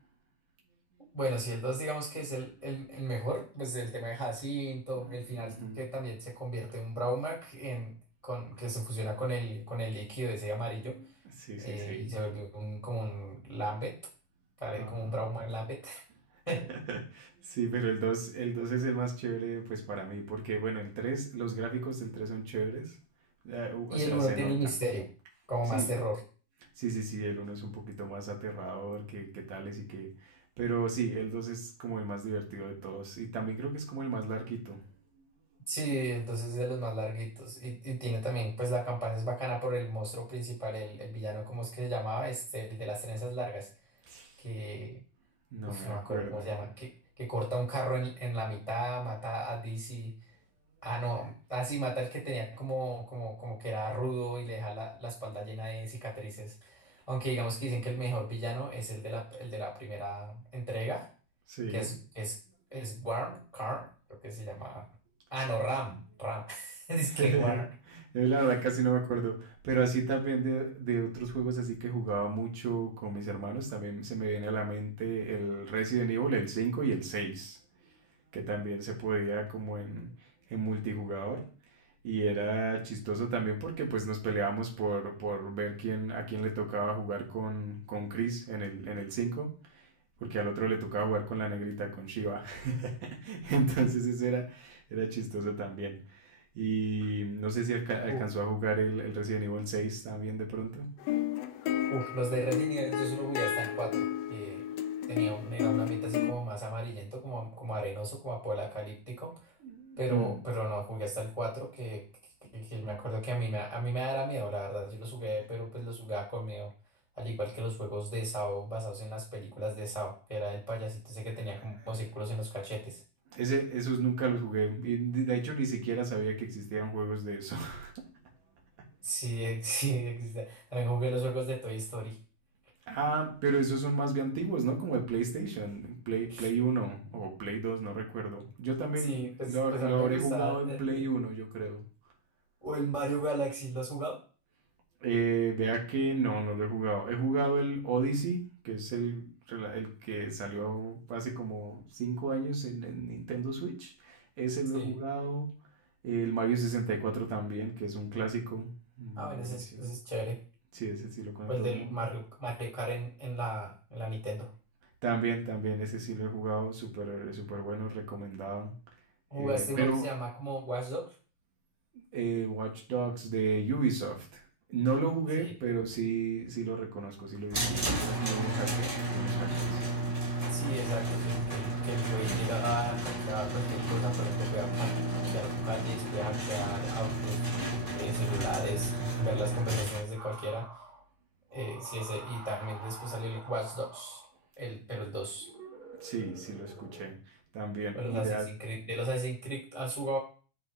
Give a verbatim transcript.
Bueno, si el dos digamos que es el, el, el mejor, pues el tema de Jacinto, el final Ujú. que también se convierte en un Braumac, en, con, que se fusiona con el, con el líquido ese amarillo Sí, sí, eh, y sí. se vuelve un, como un Lambert, ¿vale? Como un Braumac Ah. Lambert. Sí, pero el dos el dos es el más chévere, pues para mí, porque bueno, el tres los gráficos del tres son chéveres, eh, o Y el sea, uno se tiene el nota. misterio, como más Sí, terror. sí, sí, sí, el uno es un poquito más aterrador que, que tales y que... Pero sí, el dos es como el más divertido de todos y también creo que es como el más larguito. Sí, entonces es de los más larguitos. Y, y tiene también, pues la campaña es bacana por el monstruo principal, el, el villano, ¿cómo es que se llamaba? Este, el de las trenzas largas, que, No uf, me no me acuerdo cómo se acuerdo. llama, que, que corta un carro en, en la mitad, mata a Dizzy. Ah, no, así mata al que tenía como, como, como que era rudo y le deja la, la espalda llena de cicatrices. Aunque digamos que dicen que el mejor villano es el de la, el de la primera entrega, que Sí, es, es, es Warm, Karn, creo que se llama. Ah, no, Ram, Ram. Es que Warm. la verdad casi no me acuerdo, pero así también de, de otros juegos así que jugaba mucho con mis hermanos, también se me viene a la mente el Resident Evil, el cinco y el seis, que también se podía como en, en multijugador. Y era chistoso también porque pues nos peleábamos por, por ver quién, a quién le tocaba jugar con, con Chris en el, en el cinco, porque al otro le tocaba jugar con la negrita, con Shiva. Entonces eso era, era chistoso también. Y no sé si alca- Uf, alcanzó a jugar el, el Resident Evil seis también de pronto. uf, los de Resident Evil yo solo jugué hasta el cuatro. Eh, tenía un, era un ambiente así como más amarillento, como, como arenoso, como apocalíptico. pero, Mm, pero no, jugué hasta el cuatro que, que- que me acuerdo que a mí me, a mí me daba miedo, la verdad, yo los jugué, pero pues los jugaba con miedo, al igual que los juegos de Saw basados en las películas de Saw, que era el payasito ese que tenía como círculos en los cachetes. ese, esos nunca los jugué. Y de hecho, ni siquiera sabía que existían juegos de eso. Sí, ex- sí, existe. También jugué los juegos de Toy Story. Ah, pero esos son más bien antiguos, ¿no? Como el PlayStation, Play, Play uno o Play dos, no recuerdo. Yo también Sí, pues, lo, pues a mí lo me habré jugado gustaba. en Play el- uno, yo creo. O el Mario Galaxy, ¿lo has jugado? Eh, vea que no, no lo he jugado. He jugado el Odyssey, que es el, el que salió hace como cinco años en, en Nintendo Switch. Ese lo he Sí. jugado. El Mario sesenta y cuatro también, que es un clásico. Ah, bueno, ese es, ese Buenísimo. es chévere. Sí, ese sí lo O conoce el todo el del mundo. Mario, Mario Kart en, en la, en la Nintendo. También, también, ese sí lo he jugado. Súper, súper bueno, recomendado. Eh, ¿Jugaste uno que se pero llama como Watch Dogs? eh, Watch Dogs de Ubisoft. No lo jugué, Sí. pero sí, sí lo reconozco, sí lo he visto. Tiene unos aspectos, tiene unos aspectos. Sí, exacto, que, que, que el güey llega a hackear cualquier cosa, por ejemplo, puede ha- hackear calles, puede hackear autos, eh, celulares, ver las conversaciones de cualquiera. Eh, sí, ese, y también después salió el Watch Dogs, el, pero el dos. Sí, sí lo escuché también. Pero los Y de, Assassin's Creed, de los Assassin's Creed, ¿has jugado?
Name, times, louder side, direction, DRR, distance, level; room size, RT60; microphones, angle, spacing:
voice 1, 1.1-7.9 8.2-11.0 11.6-14.0 14.6-16.0 16.5-16.7 23.9-25.1 25.5-26.2 35.7-43.7 44.4-45.0 45.6-46.9 47.2-50.1 50.8-61.1 61.7-62.4 62.7-63.9 64.2-64.9 65.3-67.6 98.1-98.2 101.9-104.6 105.1-109.5 110.0-112.0 112.5-116.7 117.2-123.0 129.0-132.2 136.3-136.5 139.0-140.8 142.6-144.2 154.7-155.0 159.2-160.4 161.5-164.5 169.3-171.2 175.4-175.5 180.5-187.5 187.9-190.7 191.5-194.2 194.6-195.5 197.9-200.2, right 1 dB, 15° left, -2 dB, 1.7 m, -35 dB
voice 2, 5.0-5.9 10.8-12.2 14.7-15.2 16.5-23.0 23.4-24.7 25.7-25.9 26.8-34.8 44.1-44.3 45.5-46.5 61.5-61.9 67.0-77.6 78.3-80.1 80.5-81.5 82.0-89.9 90.2-100.9 109.6-110.4 121.3-122.0 123.3-127.9 132.9-141.8 145.0-155.6 156.0-158.7 159.0-159.9 160.7-162.1 165.0-168.7 169.4-170.1 171.9-174.4 174.7-179.8 195.6-198.5, right 4 dB, 75° right, 0 dB, 3.3 m, -33 dB
sound 1, 101.0-106.3, left 11 dB, 80° left, 1.6 m, -32 dB
sound 2, 177.5-190.0, right 2 dB, 20° right, 1.1 m, -32 dB
sound 3, 190.1-191.0 191.5-194.4 195.3-197.0, right 3 dB, 60° right, 3.1 m, -47 dB
12.0 x 4.9 x 3.4 m, 0.37 s
omnidirectional pair, 3.6 m